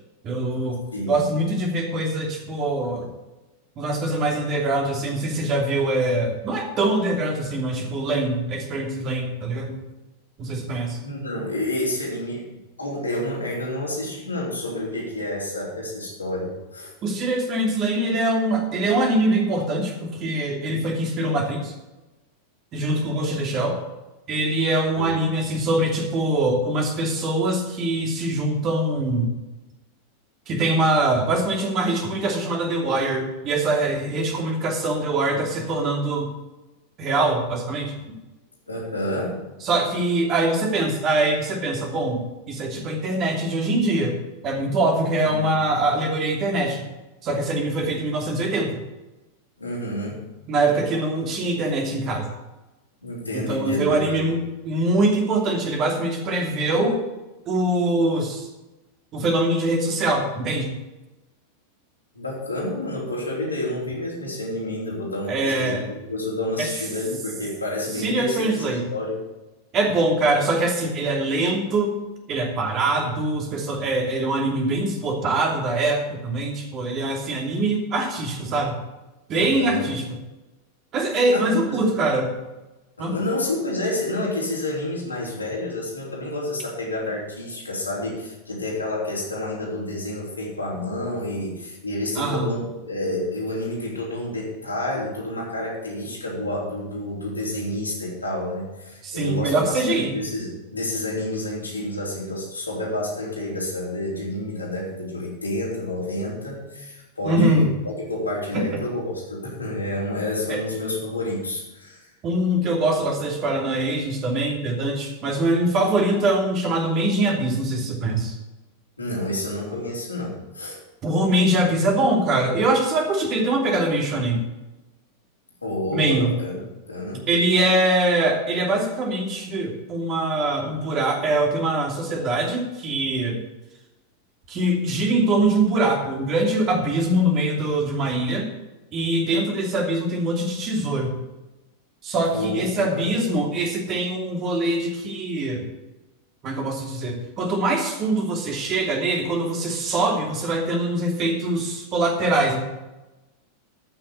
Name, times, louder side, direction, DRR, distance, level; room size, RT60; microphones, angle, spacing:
voice 1, 0.2-0.8 1.1-3.1 3.8-9.7 10.4-11.0 17.0-21.7 22.7-23.8 24.3-29.3 30.5-36.3 37.0-37.9 39.6-44.2 44.4-46.8 47.2-48.8 50.5-52.3 53.3-57.0 57.5-58.5 59.1-60.7 65.3-65.8 66.6-66.7 68.0-68.9 69.7-71.9 72.3-78.7 79.3-80.0 80.9-82.3 83.0-83.1 92.2-92.5 99.0-100.1 107.2-107.7 108.5-108.6 110.5-110.6 112.2-118.4 121.0-124.4 125.9-126.3 127.3-133.4 134.5-138.5 138.9-141.1 142.0-145.6 146.4-152.6, right 2 dB, 35° right, 2 dB, 2.8 m, -23 dB
voice 2, 0.9-1.3 11.0-12.5 12.8-16.9 24.9-25.3 38.7-39.4 45.3-45.5 49.6-50.2 53.0-54.2 62.1-69.2 79.3-79.9 81.3-81.9 83.0-112.1 119.0-120.8 125.6-126.5 126.9-127.3 142.3-143.1, left 1 dB, 80° left, -4 dB, 4.2 m, -29 dB
13.5 x 6.8 x 6.8 m, 1.0 s
figure-of-eight pair, 90°, 0 cm